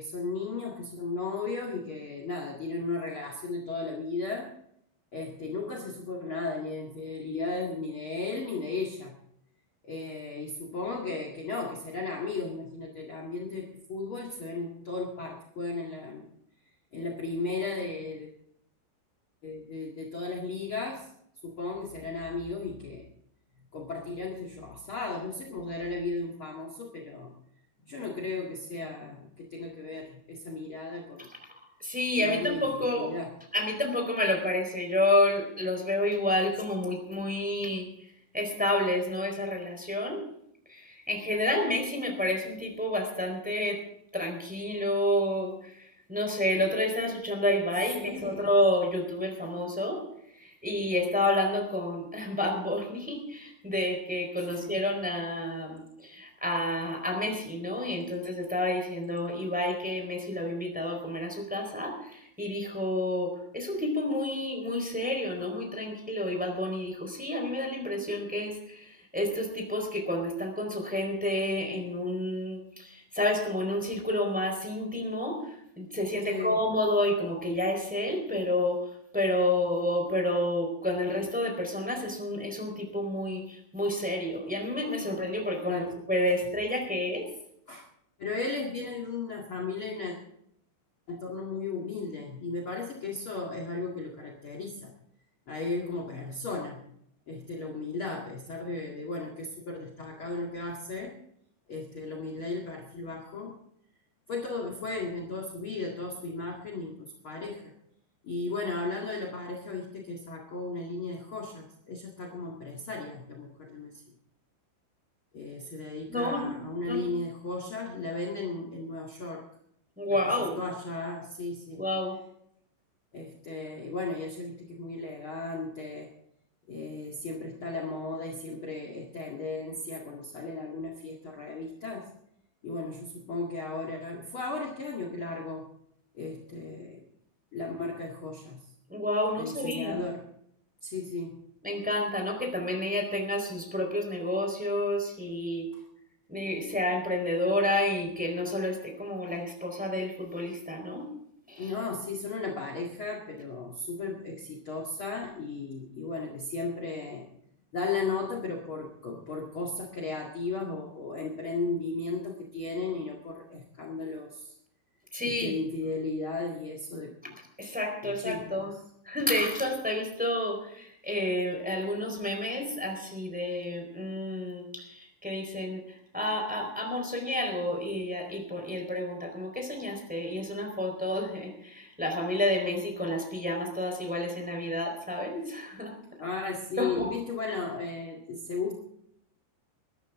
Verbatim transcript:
son niños, que son novios y que nada, tienen una relación de toda la vida. Este, nunca se supo nada, ni de infidelidades ni de él ni de ella. Eh, y supongo que, que no, que serán amigos. Imagínate, el ambiente de fútbol se ven en todos los partidos, juegan en la, en la primera de, de, de, de todas las ligas. Supongo que serán amigos y que compartirán sus asados. No sé cómo será la vida de un famoso, pero yo no creo que sea que tenga que ver esa mirada con... Sí, a mí tampoco, a mí tampoco me lo parece. Yo los veo igual como muy, muy estables, ¿no? Esa relación. En general, Messi me parece un tipo bastante tranquilo. No sé, el otro día estaba escuchando a Ibai, que es otro youtuber famoso, y estaba hablando con Bad Bunny de que conocieron a... A, a Messi, ¿no? Y entonces estaba diciendo Ibai que Messi lo había invitado a comer a su casa y dijo, es un tipo muy, muy serio, ¿no? Muy tranquilo. Y Bad Bunny dijo, sí, a mí me da la impresión que es estos tipos que cuando están con su gente en un, ¿sabes? Como en un círculo más íntimo, se siente cómodo y como que ya es él, pero... Pero, pero con el resto de personas es un, es un tipo muy, muy serio. Y a mí me, me sorprendió porque con la superestrella que es. Pero él viene de una familia en un entorno muy humilde. Y me parece que eso es algo que lo caracteriza a él como persona. Este, la humildad, a pesar de, de bueno, que es súper destacado en lo que hace, este, la humildad y el perfil bajo. Fue todo lo que fue en toda su vida, toda su imagen y con su pareja. Y bueno, hablando de la pareja, viste que sacó una línea de joyas. Ella está como empresaria, la mujer de Messi. Eh, se dedica no, a una no. línea de joyas, la venden en Nueva York. ¡Wow! Allá, sí, sí. ¡Wow! Este, y bueno, y ella viste que es muy elegante, eh, siempre está a la moda y siempre es tendencia cuando salen a alguna fiesta o revistas. Y bueno, yo supongo que ahora, fue ahora este año que largó este, la marca de joyas. Wow, no sabía. Sí, sí. Me encanta, ¿no? Que también ella tenga sus propios negocios y sea emprendedora y que no solo esté como la esposa del futbolista, ¿no? No, sí, son una pareja, pero súper exitosa y, y bueno, que siempre dan la nota, pero por, por cosas creativas o, o emprendimientos que tienen y no por escándalos. Sí. De infidelidad y eso de... Exacto, de exacto. De hecho, hasta he visto eh, algunos memes así de... Mmm, que dicen, ah, ah, amor, soñé algo. Y, y, y él pregunta, ¿cómo qué soñaste? Y es una foto de la familia de Messi con las pijamas todas iguales en Navidad, ¿sabes? Ah, sí. Viste, bueno, eh, se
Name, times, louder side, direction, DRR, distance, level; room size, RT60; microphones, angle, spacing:
voice 1, 0.0-4.5 5.1-9.2 9.8-16.3 16.9-18.3 19.4-21.1 21.4-23.1 23.7-27.3 27.9-31.3 32.2-33.3 47.9-48.5 54.5-54.7 76.3-76.6 85.7-85.9 87.7-87.8 88.2-90.2 91.1-94.9 95.5-96.8 97.3-101.1 101.7-103.5 104.3-107.7 108.2-114.0 115.3-119.4 120.4-121.8 123.1-126.1 126.7-132.1 132.6-135.7 136.1-137.0 137.5-138.7 139.3-140.3 140.8-141.4 151.6-157.3 157.7-164.5 165.2-167.3 168.0-168.7 186.2-188.7, left 3 dB, 50° left, -2 dB, 1.6 m, -35 dB
voice 2, 31.8-33.1 33.5-37.9 38.3-40.2 40.7-43.8 44.1-50.0 50.3-78.9 79.1-87.3 116.1-116.5 116.9-117.0 120.0-120.6 121.7-122.1 138.9-140.0 141.6-145.7 146.3-151.1 151.5-151.7 165.1-165.5 167.6-168.7 169.1-185.9 186.8-187.1, left 1 dB, ahead, 2 dB, 3.5 m, -30 dB
22.5 x 13.0 x 3.7 m, 0.73 s
omnidirectional pair, 5.6 m